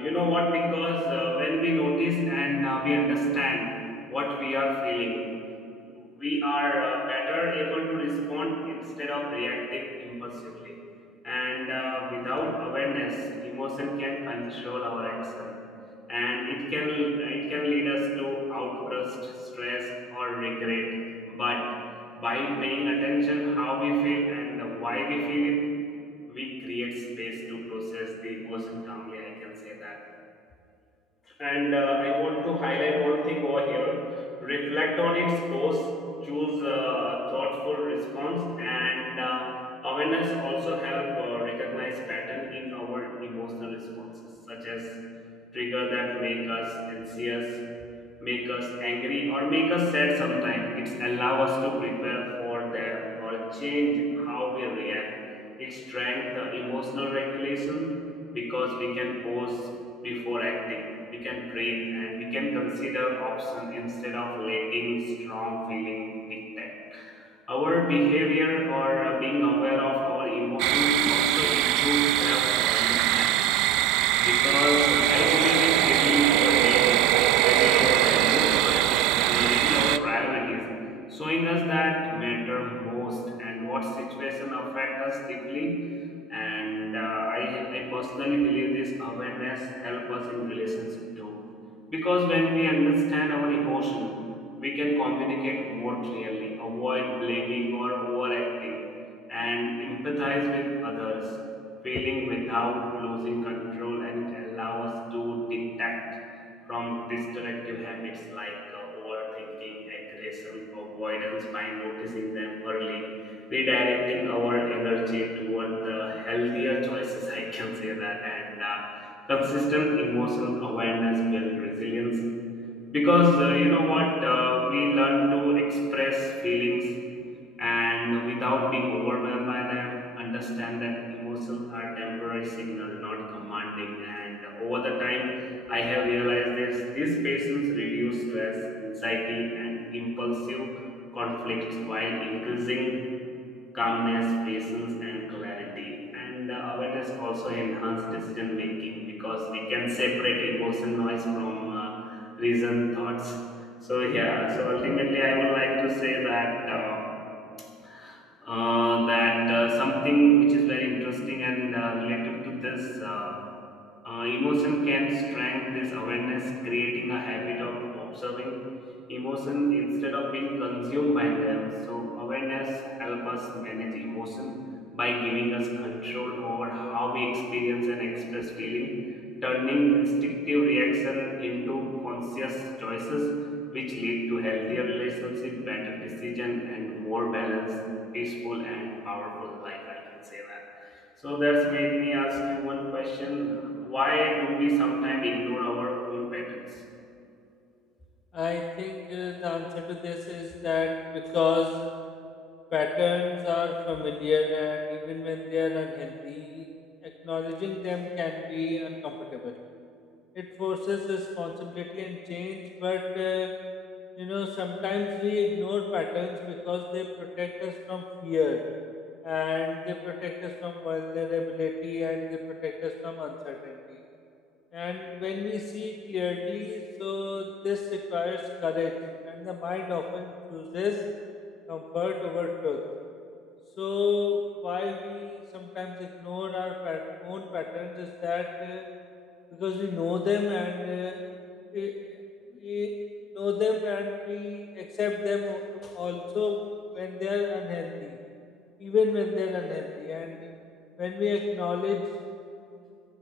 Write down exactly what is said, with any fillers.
You know what? Because uh, when we notice and uh, we understand what we are feeling, we are uh, better able to respond instead of reacting impulsively. And uh, without awareness, emotion can control our action, and it can it can lead us to outburst, stress, or regret. But by paying attention how we feel and why we feel it, we create space to process the emotion calmly. I can say that. And uh, I want to highlight one thing over here. Reflect on its course, choose a thoughtful response, and uh, awareness also help uh, recognize pattern in our emotional responses, such as trigger that make us anxious, make us angry, or make us sad. Sometimes it's allow us to prepare for them or change how we react. It strength the emotional regulation because we can pause before acting, we can breathe, and we can consider option instead of letting strong feeling dictate our behavior. Or uh, being aware of our emotions also improves self understanding, because I believe in giving our daily whether our values or acknowledging our priorities, showing us that matter most and what situation affect us deeply. And uh, I, I personally believe this awareness help us in relationship too, because when we understand our emotion, we can communicate more clearly, avoid blaming or overacting, and empathize with others feeling without losing control, and it allow us to detect from destructive habits like uh, overthinking, aggression, avoidance by noticing them early, redirecting our energy toward the healthier choices. I can say that. And uh, consistent emotional awareness build resilience, because uh, you know what, uh, we learn to express feelings and without being overwhelmed by them, understand that emotions are temporary signal, not commanding. And over the time I have realized this these patients reduce stress, anxiety, and impulsive conflicts while increasing calmness, patience, and clarity. And uh, awareness also enhance decision making, because we can separate emotion noise from uh, reason thoughts. So yeah, so ultimately I would like to say that. Uh, uh, that uh, something which is very interesting and uh, related to this uh, uh, emotion can strengthen this awareness, creating a habit of observing emotion instead of being consumed by them. So awareness help us manage emotion by giving us control over how we experience and express feeling, turning instinctive reaction into conscious choices, which lead to healthier relationship, better decision, and more balanced, peaceful, and powerful life. I can say that. So that's made me ask you one question: why do we sometimes ignore our own patterns? I think uh, the answer to this is that because patterns are familiar and even when they are unhealthy, acknowledging them can be uncomfortable. It forces responsibility and change, but uh, you know, sometimes we ignore patterns because they protect us from fear, and they protect us from vulnerability, and they protect us from uncertainty. And when we see clearly, so this requires courage, and the mind often chooses comfort over truth. So, why we sometimes ignore our pat- own patterns is that uh, because we know them and uh, we, we know them and we accept them also when they are unhealthy, even when they are unhealthy. And when we acknowledge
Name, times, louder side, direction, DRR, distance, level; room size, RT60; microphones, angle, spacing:
voice 1, 0.0-3.7 4.1-5.2 5.9-10.8 11.2-15.6 16.1-21.0 21.3-21.7 22.2-25.6 26.3-30.0 31.4-35.9 36.2-39.5 39.8-44.1 44.5-44.9 45.5-47.6 48.2-55.2 55.6-58.0 58.3-59.6 60.0-73.6 73.8-76.9 77.2-80.7 81.1-85.8 86.3-91.4 91.9-94.2 94.6-98.8 99.3-101.3 101.8-106.0 106.7-122.2 122.9-126.9 127.6-135.3 135.7-140.7 141.1-143.0 143.7-153.4 153.9-157.1 157.6-163.4 164.0-168.6 169.1-174.5 174.9-178.9 179.4-183.3 183.7-187.8 188.1-196.7, equal, 15° left, 1 dB, 3.5 m, -28 dB
sound 1, 70.6-80.0, right 14 dB, 75° right, 0.5 m, -22 dB
voice 2, 198.3-202.0 202.7-206.7 207.0-209.6 210.3-213.7 214.2-218.7 219.2-224.0 224.7-231.1 231.7-232.9 233.8-238.9 239.5-241.3 241.7-242.2 242.5-242.9 243.3-248.2 248.8-250.5 251.0-252.2, left 5 dB, 40° left, 3 dB, 1.1 m, -31 dB
15.5 x 10.5 x 8.6 m, 2.5 s
cardioid pair, 130°, 0 cm